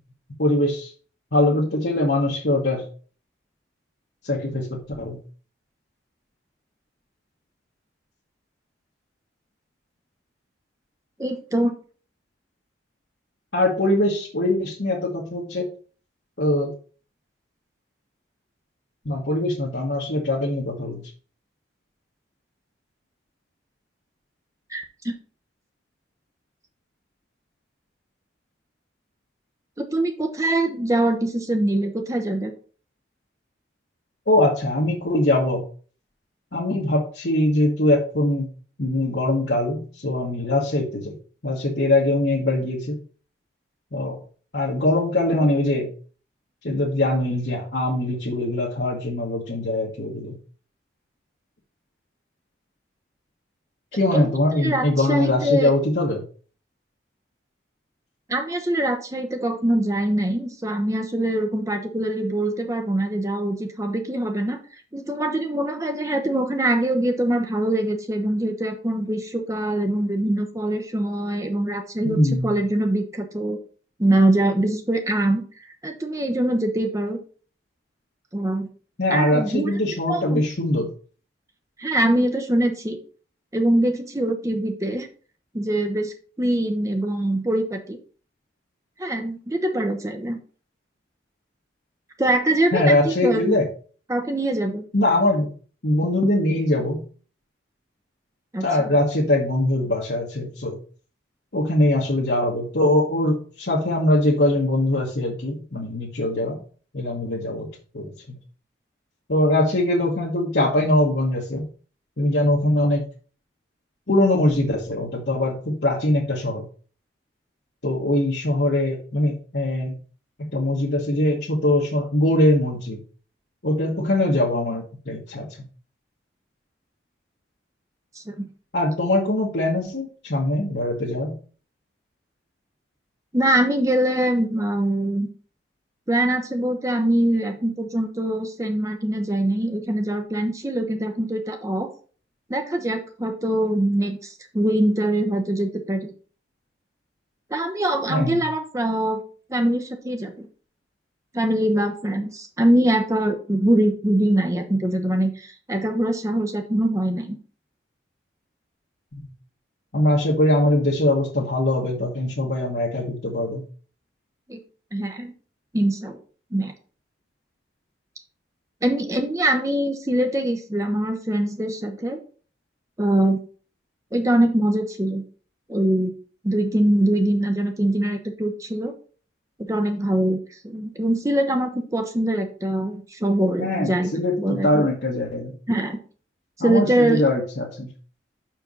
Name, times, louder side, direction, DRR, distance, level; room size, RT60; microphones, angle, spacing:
voice 1, 0.4-0.9 1.3-2.9 4.2-5.2 13.5-15.7 16.4-16.7 19.0-21.0 34.3-35.6 36.5-38.5 38.8-41.2 41.4-43.0 43.9-44.2 44.5-45.9 46.6-50.3 53.9-56.2 72.0-72.5 79.0-80.9 92.7-93.7 94.9-95.5 95.8-97.0 98.6-100.8 101.5-106.6 106.9-107.7 107.9-108.1 109.3-111.7 112.2-113.0 114.1-116.6 117.8-119.9 120.4-123.0 123.6-125.5 128.7-131.4 148.1-148.4 159.9-163.6 183.6-185.5 186.6-187.9, left 1 dB, 70° left, -3 dB, 1.3 m, -22 dB
voice 2, 11.2-11.7 24.7-25.1 29.8-32.5 54.1-54.3 54.6-55.7 58.3-64.6 64.9-73.6 74.0-75.4 75.8-77.2 78.3-78.7 79.1-79.7 80.1-80.4 81.8-83.0 83.5-85.1 85.5-88.0 89.0-90.4 92.2-93.6 94.1-94.8 98.5-98.6 128.1-128.5 133.3-135.3 136.1-141.9 142.5-146.1 147.5-149.2 149.5-150.5 151.3-157.4 164.5-164.6 164.9-165.3 165.7-166.2 166.5-166.7 168.8-172.2 173.0-173.4 174.1-175.2 175.7-176.1 176.4-178.9 179.6-180.4 180.6-184.9 185.7-186.0 186.6-187.2, right 1 dB, 15° right, 5 dB, 0.7 m, -23 dB
5.9 x 4.6 x 5.3 m, 0.41 s
head